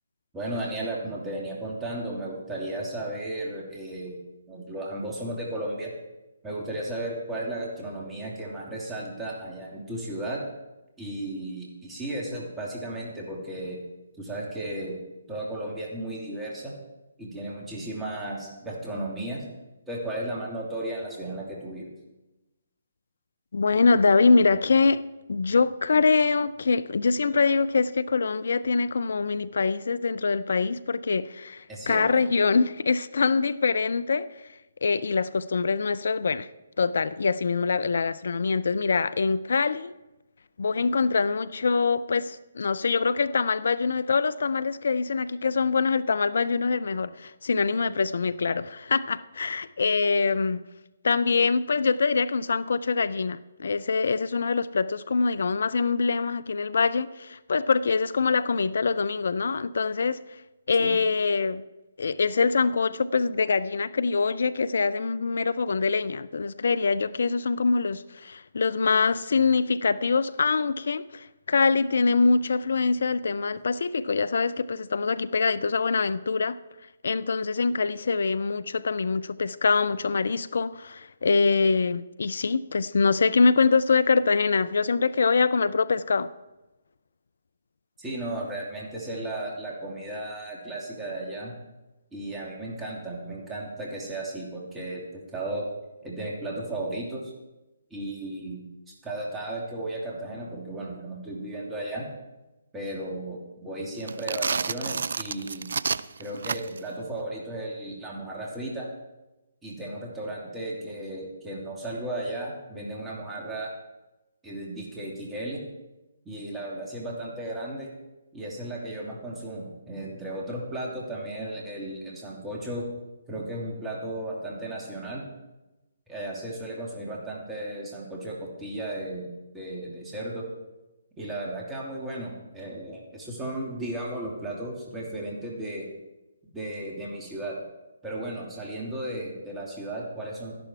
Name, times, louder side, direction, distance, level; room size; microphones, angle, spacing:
voice 1, 0.3-4.2 4.5-5.9 6.4-10.4 11.0-13.8 14.2-15.0 15.3-16.7 17.2-19.4 19.9-21.9 31.7-32.1 60.8-61.0 88.0-91.5 92.1-95.7 96.0-97.3 97.9-98.6 98.9-102.1 102.7-105.7 106.2-108.9 109.6-113.7 114.4-115.6 116.2-117.9 118.3-122.9 123.3-125.2 126.1-129.3 129.5-130.4 131.2-135.9 136.5-137.6 138.0-140.7, right 1 dB, 10° right, 3.0 m, -34 dB
voice 2, 23.5-34.3 34.8-36.5 36.8-39.9 40.6-50.6 51.0-60.2 60.7-61.6 62.0-76.6 77.0-86.3, left 4 dB, 65° left, 0.5 m, -24 dB
sound 1, 104.0-106.9, right 5 dB, 65° right, 0.3 m, -30 dB
12.5 x 11.5 x 4.7 m
figure-of-eight pair, 140°, 0 cm